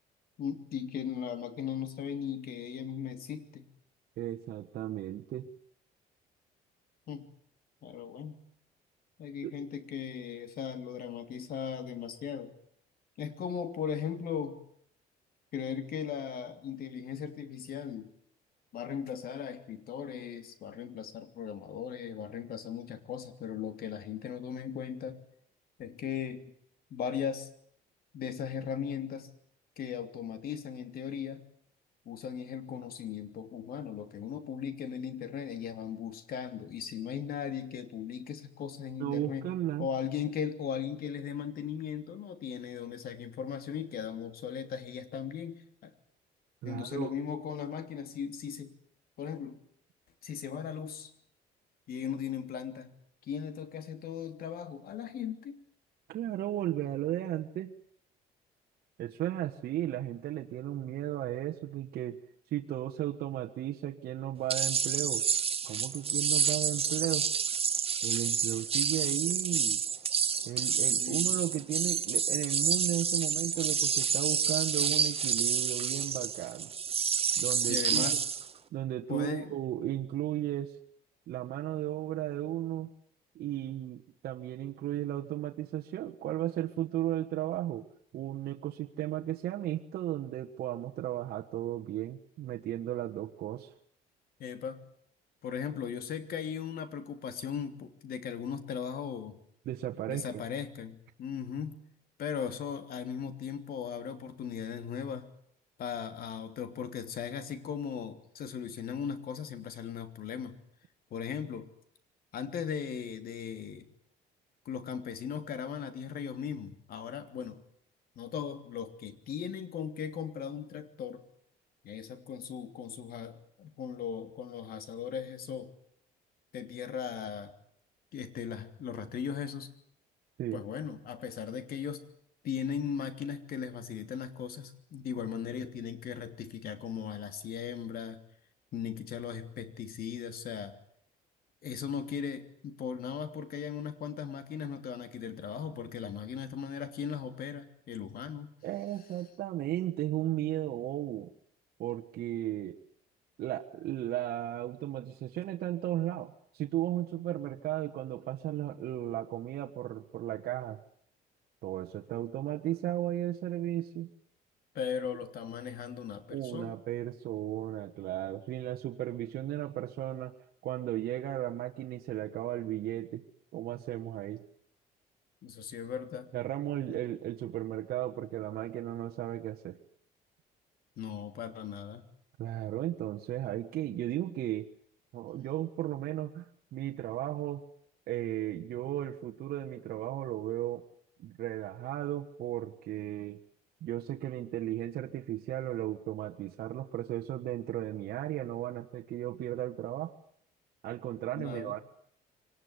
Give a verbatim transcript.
y que la máquina no sabe ni que ella misma existe. Exactamente. Mm, Pero bueno, hay gente que, o sea, lo dramatiza demasiado. Es como, por ejemplo, creer que la inteligencia artificial va a reemplazar a escritores, va a reemplazar programadores, va a reemplazar muchas cosas, pero lo que la gente no toma en cuenta es que varias de esas herramientas que automatizan en teoría usan es el conocimiento humano. Lo que uno publica en el internet, ellas van buscando. Y si no hay nadie que publique esas cosas en No internet buscan nada. o alguien que, o alguien que les dé mantenimiento, no tiene de dónde sacar información y quedan obsoletas ellas también. Entonces lo Claro. mismo con las máquinas. Si, si se, por ejemplo, si se va la luz y ellos no tienen planta, ¿quién le toca hacer todo el trabajo? A la gente. Claro, volver a lo de antes. Eso es así, la gente le tiene un miedo a eso, que, que si todo se automatiza, ¿quién nos va a dar empleo? ¿Cómo que quién nos va a dar empleo? El empleo sigue ahí. El, el, uno lo que tiene en el mundo en este momento, lo que se está buscando es un equilibrio bien bacano, donde Y tú, además, donde puede, tú incluyes la mano de obra de uno y también incluyes la automatización. ¿Cuál va a ser el futuro del trabajo? Un ecosistema que sea mixto donde podamos trabajar todos bien, metiendo las dos cosas. epa, por ejemplo, yo sé que hay una preocupación po- de que algunos trabajos Desaparezca. desaparezcan, ujú, pero eso al mismo tiempo abre oportunidades nuevas a, a otros, porque sabes, así como se solucionan unas cosas, siempre salen nuevos problemas. Por ejemplo, antes de, de los campesinos que araban la tierra ellos mismos, ahora, bueno, no todos, los que tienen con qué comprar un tractor, y eso con su, con sus, a- con lo- con los asadores esos de tierra, este, las- los rastrillos esos, pues Sí. bueno, a pesar de que ellos tienen máquinas que les facilitan las cosas, de igual manera ellos tienen que rectificar como a la siembra, tienen que echar los pesticidas, o sea, eso no quiere, por nada más porque hayan unas cuantas máquinas no te van a quitar el trabajo, porque las máquinas de esta manera, ¿quién las opera? El humano. Exactamente, es un miedo bobo, porque la, la automatización está en todos lados. Si tú vas a un supermercado y cuando pasas la, la comida por, por la caja, todo eso está automatizado ahí el servicio. Pero lo está manejando una persona. Una persona, claro, sin la supervisión de una persona, cuando llega a la máquina y se le acaba el billete, ¿cómo hacemos ahí? Eso sí es verdad. Cerramos el, el el supermercado porque la máquina no sabe qué hacer. No, para nada. Claro, entonces hay que, yo digo que no, yo por lo menos mi trabajo, eh, yo el futuro de mi trabajo lo veo relajado porque yo sé que la inteligencia artificial o el automatizar los procesos dentro de mi área no van a hacer que yo pierda el trabajo. Al contrario, me va, Nada.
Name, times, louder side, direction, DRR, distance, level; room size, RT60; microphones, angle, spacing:
voice 1, 0.4-3.6 7.1-7.3 7.8-8.4 9.2-12.5 13.2-14.6 15.5-18.1 18.7-25.2 25.8-26.4 26.9-27.5 28.1-29.3 29.8-31.4 32.0-39.5 39.8-45.9 46.6-48.7 49.2-49.6 50.2-51.1 51.9-52.9 53.2-55.6 71.0-71.3 77.7-78.2 79.1-79.5 94.4-94.8 95.4-99.4 100.1-101.8 102.2-105.3 105.8-110.6 111.1-111.7 112.3-113.9 114.6-117.6 118.1-121.2 121.8-125.7 126.5-127.5 128.1-129.7 130.5-132.0 132.4-138.2 138.7-140.8 141.6-148.5 164.7-166.7 175.4-176.3 176.9-177.0 181.0-182.0 201.3-201.8, left 7 dB, 60° left, 10 dB, 3.2 m, -38 dB
voice 2, 4.2-5.5 9.4-9.5 39.0-39.9 46.6-47.1 56.1-57.7 59.0-62.2 62.5-65.2 65.6-67.3 68.0-69.8 70.5-76.7 77.4-78.2 78.7-80.8 81.3-82.9 83.3-87.8 88.1-93.7 99.6-100.4 130.4-130.6 148.6-151.3 151.8-152.8 153.4-160.8 161.6-164.1 166.3-170.4 170.6-173.2 173.5-174.4 176.3-179.8 182.4-184.7 185.1-187.6 188.1-190.8 191.2-193.4 193.8-200.1 200.8-201.8, right 13 dB, 65° right, 2 dB, 1.5 m, -35 dB
sound 1, 64.5-78.5, right 7 dB, 35° right, 1.8 m, -29 dB
24.5 x 19.5 x 9.8 m, 0.68 s
cardioid pair, 110°, 17 cm